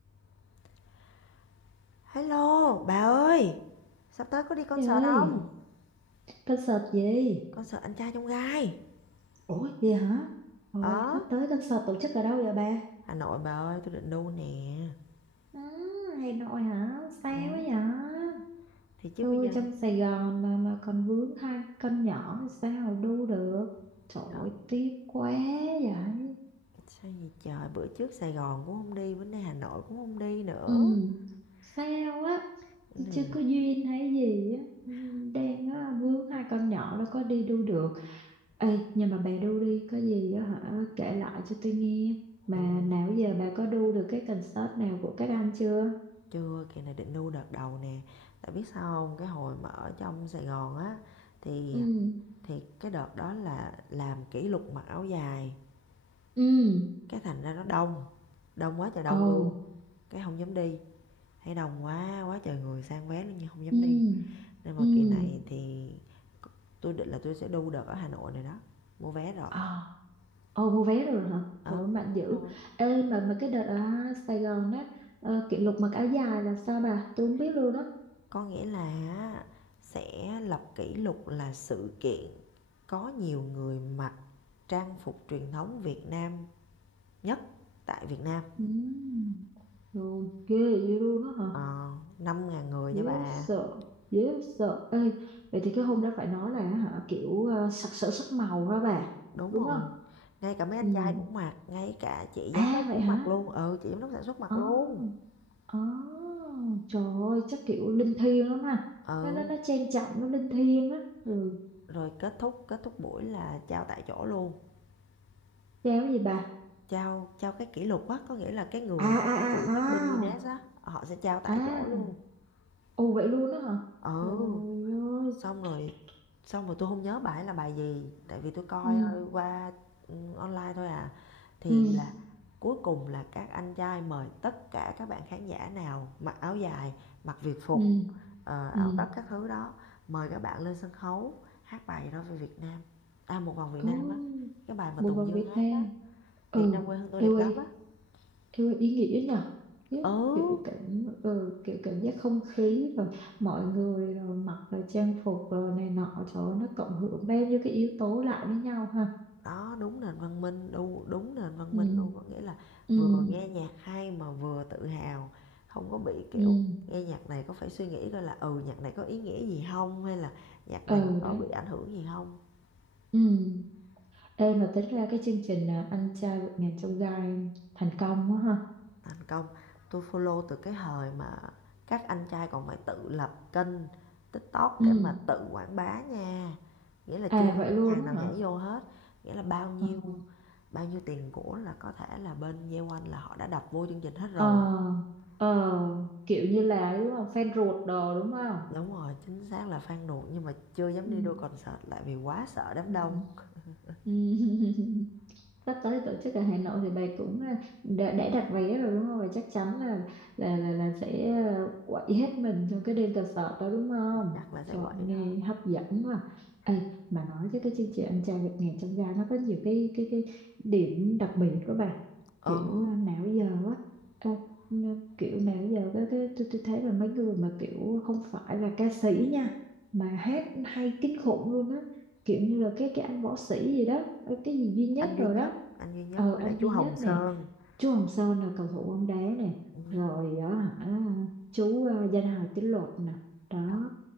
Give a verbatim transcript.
Hello, bà ơi, sắp tới có đi Chị concert ơi, không? concert gì? Concert anh trai trong gai. Ủa gì hả? Rồi Ờ, sắp tới concert tổ chức ở đâu vậy bà? Hà Nội bà ơi, tôi định đu nè. À, Hà Nội hả? Xa quá Ừ, vậy? thì chứ bây Tôi giờ trong Sài Gòn mà mà còn vướng hai con nhỏ thì sao đu được? Trời trời, ơi tiếc quá vậy. sao vậy trời, bữa trước Sài Gòn cũng không đi, bữa nay Hà Nội cũng không đi Ừ, nữa. sao á? Chưa có Ừ, duyên hay gì á? Ừ, đang á, vướng hai con nhỏ đâu có đi đu được. Ê, nhưng mà bà đu đi, có gì á hả? Kể lại cho tôi nghe. ừ, Mà nào giờ bà có đu được cái concert nào của các anh chưa? chưa, kỳ này định đu đợt đầu nè. Tại biết sao không, cái hồi mà ở trong Sài Gòn á, Ừ, thì thì cái đợt đó là làm kỷ lục mặc áo dài, ừ, cái thành ra nó đông, đông quá trời ồ, đông luôn, cái không dám đi. Thấy đông quá, quá trời người sang vé luôn nhưng không ừ, dám đi. Nên mà ừ, kỳ này thì tôi định là tôi sẽ đu đợt ở Hà Nội này đó, mua vé rồi. à, ồ mua vé rồi hả? Ờ, Ủa mạnh dữ. rồi. Ê, mà mà cái đợt ở Sài Gòn á, ờ, kỷ lục mặc áo dài là sao bà? Tôi không biết luôn đó. Có nghĩa là sẽ lập kỷ lục là sự kiện có nhiều người mặc trang phục truyền thống Việt Nam nhất tại Việt Nam. Ừ, rồi, ghê vậy luôn đó hả? Ờ, năm ngàn người với Dễ bà. sợ, dễ sợ. Ê, vậy thì cái hôm đó phải nói là hả kiểu ờ, sặc sỡ sắc màu hả bà? Đúng Đúng rồi, không? ngay cả mấy Ừ. anh trai cũng mặc, ngay cả chị giám đốc À vậy cũng mặc hả? luôn. Ừ, chị giám đốc sản xuất mặc luôn. À, à, trời ơi, chắc kiểu linh thiêng lắm ha. Nó nó Ừ, nó trang trọng, nó linh thiêng á. Ừ. rồi kết thúc kết thúc buổi là trao tại chỗ luôn. Cháo gì bà? Trao trao cái kỷ lục á, có nghĩa là cái À người mà có à kỷ lục à Guinness á, họ sẽ trao à. tại chỗ luôn. À, ồ vậy luôn đó hả? Ừ, Trời ơi. xong rồi xong rồi tôi không nhớ bài là bài gì, tại vì tôi coi Ừ. qua ừ, online thôi à. Ừ. Thì là cuối cùng là các anh trai mời tất cả các bạn khán giả nào mặc áo dài, mặc việt Ừ. phục, ờ, Ừ. áo tất các thứ đó, mời các bạn lên sân khấu hát bài đó về Việt Nam, à một vòng Việt Ồ, Nam á, cái bài mà một Tùng vòng Dương Việt hát á, Nam. Việt Ừ. Nam quê hương tôi đẹp Eo lắm ơi, á. eo ơi, ý nghĩa nhở. Kiểu, kiểu Ừ, cảm ừ, kiểu cảm giác không khí và mọi người rồi mặc rồi trang phục rồi này nọ, trời ơi, nó cộng hưởng bao nhiêu cái yếu tố lại với nhau ha. đó, đúng nền văn minh, đúng, đúng nền văn minh luôn, có Ừ. nghĩa là Ừ. vừa nghe nhạc hay mà vừa tự hào, không có bị Ừ. kiểu nghe nhạc này có phải suy nghĩ coi là ừ nhạc này có ý nghĩa gì không, hay là nhạc này Ừ có đấy. bị ảnh hưởng gì không. Ừ. Ê mà tính ra cái chương trình là anh trai vượt ngàn chông gai thành công quá ha. Thành công. Tôi follow từ cái thời mà các anh trai còn phải tự lập kênh TikTok Ừ. để mà tự quảng bá nha, nghĩa là chưa À có vậy nhãn hàng luôn nào á hả? nhảy vô hết, nghĩa là bao Ờ. nhiêu bao nhiêu tiền của là có thể là bên giê một là họ đã đập vô chương trình hết Ờ. rồi. Ờ. Kiểu như là đúng không? Fan ruột đồ đúng không? Đúng rồi, chính xác là fan ruột, nhưng mà chưa dám Ừ. đi đua concert lại vì quá sợ đám đông. Ừ. Ừ. Sắp tới tổ chức ở Hà Nội thì bà cũng à, đã, đã đặt vé rồi đúng không? Và chắc chắn là là là, là sẽ à, quậy hết mình trong cái đêm concert đó đúng không? Chắc là sẽ Trời quậy đó. nghe hấp dẫn quá. Ê, mà nói chứ cái chương trình anh trai vượt ngàn chông gai nó có nhiều cái cái cái điểm đặc biệt đó bà. Kiểu Ừ, à, nào giờ á. Ê, n- kiểu nào giờ cái, cái tôi tôi thấy là mấy người mà kiểu không phải là ca sĩ nha mà hát hay kinh khủng luôn á, kiểu như là cái cái anh võ sĩ gì đó. Ờ, cái gì duy nhất anh duy rồi đó. nhất anh duy nhất Ờ với lại anh chú duy Hồng nhất nè, Sơn. chú Hồng Sơn là cầu thủ bóng đá nè, Ừ, rồi á hả chú uh, danh hài Tiến Luật nè, đó.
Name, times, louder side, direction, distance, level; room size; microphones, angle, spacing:
voice 1, 2.1-3.7 4.1-5.5 7.6-8.8 10.8-11.3 13.1-14.9 17.3-17.7 19.0-19.7 24.3-24.5 26.9-31.0 31.6-31.8 32.9-33.4 34.9-35.1 42.5-42.9 46.3-51.9 52.4-55.6 57.1-58.1 58.6-59.6 60.1-60.9 61.4-64.0 64.3-66.2 66.8-68.6 69.0-69.6 71.6-72.6 78.3-79.5 79.9-82.4 82.9-84.2 84.7-86.5 87.2-87.5 87.9-88.5 91.5-93.6 99.3-105.1 109.0-109.6 111.9-114.6 116.9-119.2 119.5-122.2 124.0-124.6 125.4-126.0 126.5-129.8 130.1-132.2 132.6-142.9 143.3-144.2 144.7-145.9 146.5-147.7 150.0-150.6 159.4-166.6 166.9-172.4 179.0-181.5 181.9-184.0 184.3-186.6 187.1-190.2 190.5-194.7 198.7-204.0 214.1-215.3 222.4-222.9 235.0-237.5 239.7-240.1 243.7-243.9, left 6 dB, 55° left, 0.3 m, -35 dB
voice 2, 4.8-5.3 6.5-7.4 9.5-10.3 10.7-11.0 11.3-12.8 15.5-18.4 19.2-23.7 24.1-26.4 30.7-31.2 31.8-32.4 33.0-38.3 38.6-42.2 42.5-45.9 51.7-52.2 56.4-56.9 59.1-59.5 63.7-64.3 64.8-65.3 69.5-69.9 70.6-71.4 71.7-77.9 88.6-89.5 89.9-91.5 92.9-93.8 94.1-99.1 99.5-99.8 100.8-101.2 102.5-103.3 104.5-105.1 105.7-108.8 109.2-111.6 115.8-116.5 119.0-120.3 121.5-122.1 123.0-123.8 124.2-125.3 128.8-129.1 131.7-132.0 137.7-138.1 138.7-139.0 143.8-144.5 145.0-145.9 146.5-146.8 147.2-147.5 148.5-149.4 149.9-150.0 150.9-159.1 161.7-162.1 162.9-163.4 166.3-166.7 170.9-171.4 173.1-173.6 174.4-178.6 184.8-185.1 187.3-188.4 190.1-190.2 194.4-195.1 195.4-198.7 201.1-201.3 202.9-203.3 204.1-205.1 205.7-214.4 214.7-216.8 217.1-221.9 222.5-223.8 224.2-224.4 224.7-229.5 229.9-231.8 232.3-235.5 236.2-237.2 237.8-239.5 239.9-243.2 243.5-243.9, right 2 dB, 30° right, 0.6 m, -29 dB
11.5 x 10.0 x 2.7 m
head